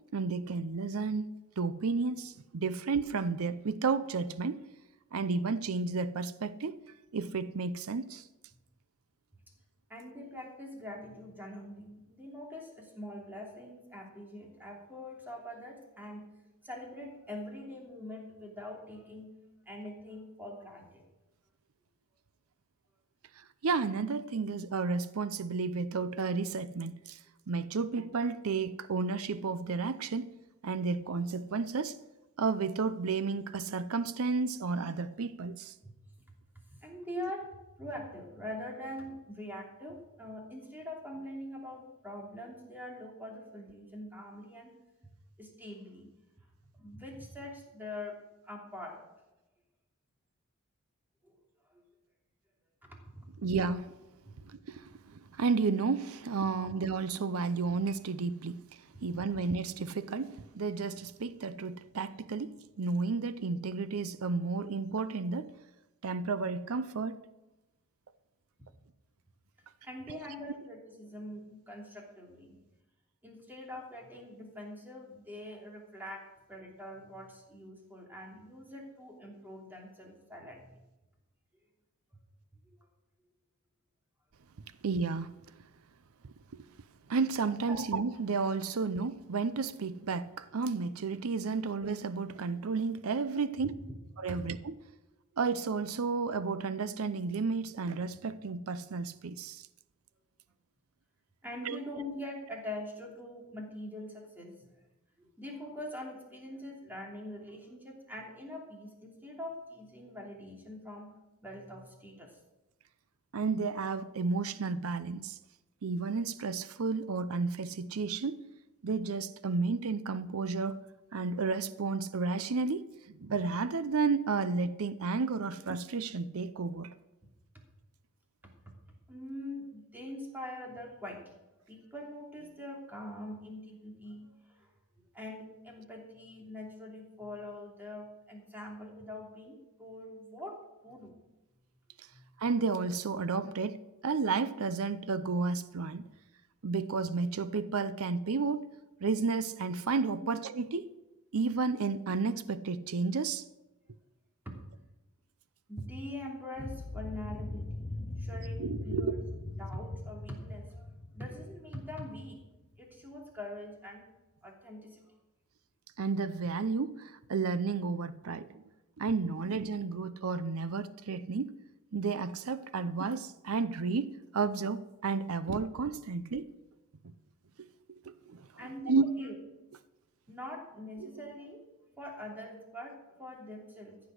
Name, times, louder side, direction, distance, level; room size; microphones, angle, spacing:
voice 1, 0.1-1.3 1.6-4.6 5.1-6.8 7.1-8.2 23.4-27.2 27.5-30.3 30.6-32.0 32.4-35.7 37.1-37.2 53.4-53.9 54.5-65.5 66.0-67.2 70.1-70.2 84.8-85.4 87.1-93.7 94.2-94.7 95.4-99.7 101.7-101.8 113.3-115.4 115.8-118.4 118.8-120.8 121.1-122.9 123.2-126.9 142.4-146.1 146.6-148.6 149.0-150.9 151.3-153.4 158.6-159.2 166.0-168.6 169.0-171.5 171.9-176.5 177.0-177.1 177.6-178.0 178.3-179.1 181.0-181.1, right 4 dB, 75° right, 0.6 m, -32 dB
voice 2, 9.9-19.3 19.7-21.0 35.8-35.9 36.7-37.5 37.8-44.8 45.4-46.1 46.8-48.2 48.4-49.0 51.2-51.3 51.7-51.9 52.8-53.3 69.8-72.6 73.2-80.8 82.7-82.8 87.7-87.8 93.6-93.9 101.4-104.6 105.2-111.1 111.4-112.4 128.4-128.5 129.1-131.4 131.7-134.7 135.1-141.2 142.1-142.2 154.4-154.5 155.7-159.2 159.6-160.9 161.1-162.4 162.8-164.0 164.4-165.0 178.6-179.3 180.3-181.6 182.0-184.0, left 1 dB, 10° right, 3.0 m, -44 dB
sound 1, 156.6-162.6, left 2 dB, 30° left, 0.7 m, -40 dB
15.0 x 8.1 x 6.4 m
head